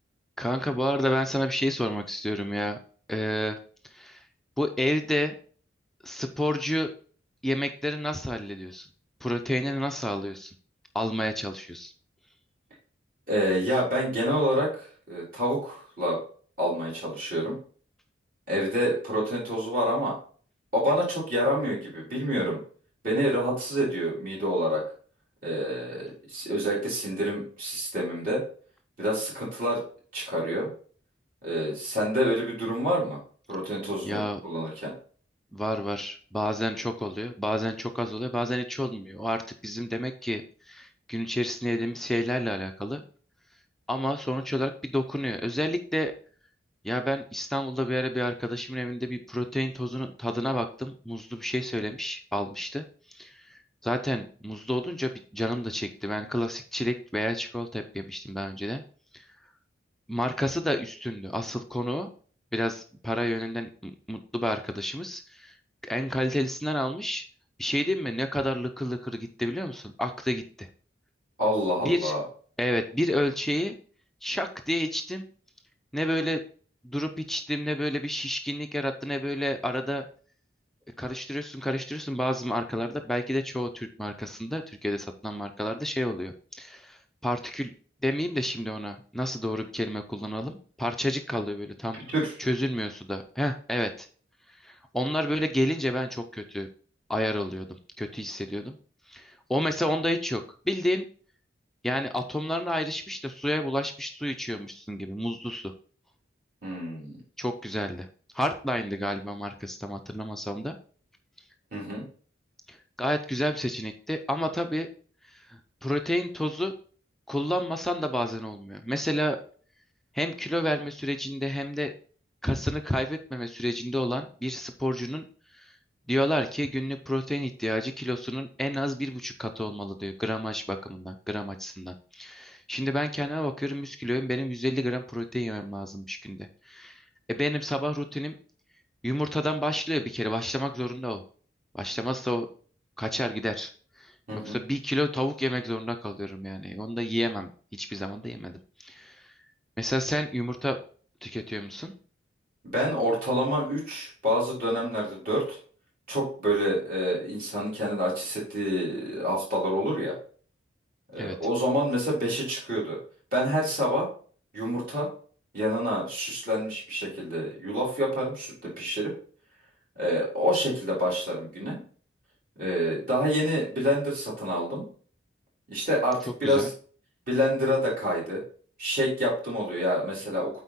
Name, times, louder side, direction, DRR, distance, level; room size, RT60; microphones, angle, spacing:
voice 1, 0.4-2.8 3.1-3.6 3.9-4.2 4.6-5.4 6.0-6.9 7.4-8.9 9.2-10.5 10.9-11.9 34.0-34.4 35.5-43.0 43.9-46.1 46.8-53.4 53.8-58.8 59.1-59.2 60.1-62.1 62.5-65.5 65.8-67.2 67.6-70.7 71.8-72.1 72.6-73.8 74.2-75.3 75.9-76.4 76.8-80.0 81.0-87.7 88.0-92.0 92.4-94.1 94.6-96.7 97.1-98.8 99.1-101.0 101.8-105.7 107.4-108.1 108.3-110.8 112.7-114.9 115.3-116.7 117.3-119.4 120.1-121.9 122.4-125.2 125.5-125.7 126.1-138.3 139.0-141.2 141.7-142.5 143.0-143.7 144.0-149.3 149.8-150.8 151.2-151.9 161.2-161.4 176.4-176.7, equal, ahead, 5 dB, 0.6 m, -30 dB
voice 2, 13.3-16.2 16.6-17.6 18.5-20.1 20.7-22.6 23.0-24.8 25.4-28.4 29.0-29.8 30.1-30.7 31.4-33.2 33.5-34.9 71.4-72.2 92.1-92.3 106.6-107.2 111.7-112.0 144.3-144.6 152.6-155.6 156.1-160.1 161.1-163.0 163.3-164.1 164.5-165.1 165.5-169.1 170.0-171.8 172.6-174.8 175.7-176.7 177.3-178.4 178.8-180.6, equal, 45° right, -5 dB, 3.6 m, -27 dB
8.3 x 4.5 x 4.2 m, 0.43 s
head